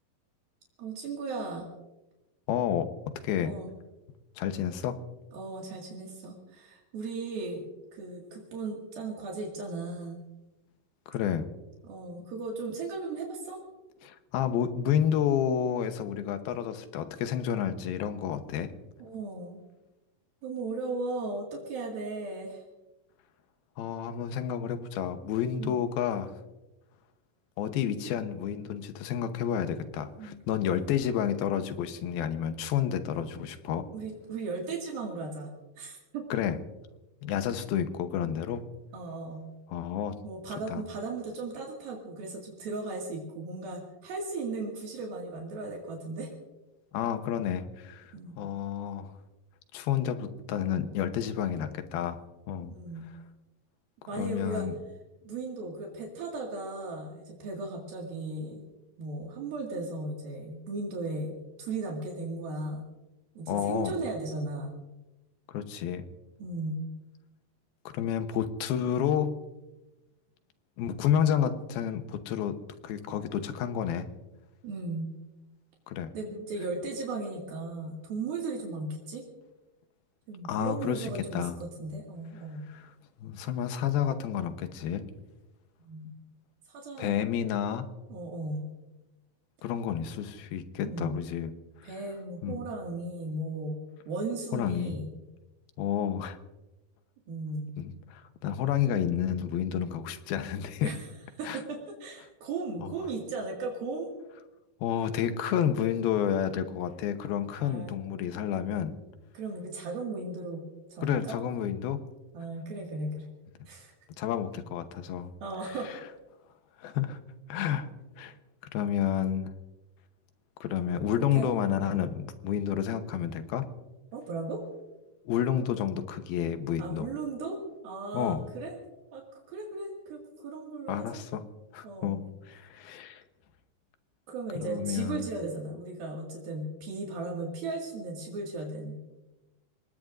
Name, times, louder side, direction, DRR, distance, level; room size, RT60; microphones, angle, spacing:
voice 1, 0.8-1.7 3.4-3.7 5.3-7.6 7.9-10.2 11.8-13.6 19.0-19.6 20.4-22.6 25.6-25.9 30.2-30.4 33.9-35.5 35.8-36.3 38.9-39.5 40.2-46.3 48.1-48.3 52.7-53.1 54.0-54.7 55.2-58.6 59.0-62.9 63.4-64.8 66.4-66.9 74.6-75.1 76.1-79.2 80.3-82.7 85.8-86.2 86.7-87.1 88.1-88.7 90.8-91.2 91.8-93.8 94.1-95.1 97.3-97.8 100.8-101.0 101.4-104.1 107.6-108.0 109.3-110.6 110.9-111.4 112.3-113.3 113.7-113.9 115.4-115.9 121.3-121.5 124.1-124.6 126.8-128.8 129.1-131.2 131.8-132.2 134.3-139.0, right 3 dB, 75° right, -1 dB, 4.0 m, -36 dB
voice 2, 2.5-3.5 4.4-5.0 11.1-11.5 14.0-18.7 23.8-26.3 27.6-33.9 36.3-36.6 37.2-38.7 39.7-40.2 40.7-40.8 46.9-49.2 49.7-52.7 54.2-54.8 63.5-63.9 65.5-66.0 67.9-69.4 70.8-74.1 75.9-76.1 80.5-81.6 82.7-82.9 83.2-85.1 87.0-87.9 89.6-91.5 91.8-92.0 92.4-92.6 94.5-95.0 95.8-96.4 97.8-101.0 101.4-101.6 102.8-102.9 104.8-109.0 111.0-112.1 114.2-115.3 115.6-116.0 116.8-117.2 117.5-117.9 118.2-118.4 118.7-119.5 120.6-123.7 125.3-127.1 128.1-128.4 130.9-131.4 131.7-133.2 134.6-135.3, left 9 dB, 85° left, 9 dB, 2.9 m, -30 dB
26.5 x 20.5 x 2.6 m, 1.0 s
omnidirectional pair, 4.3 m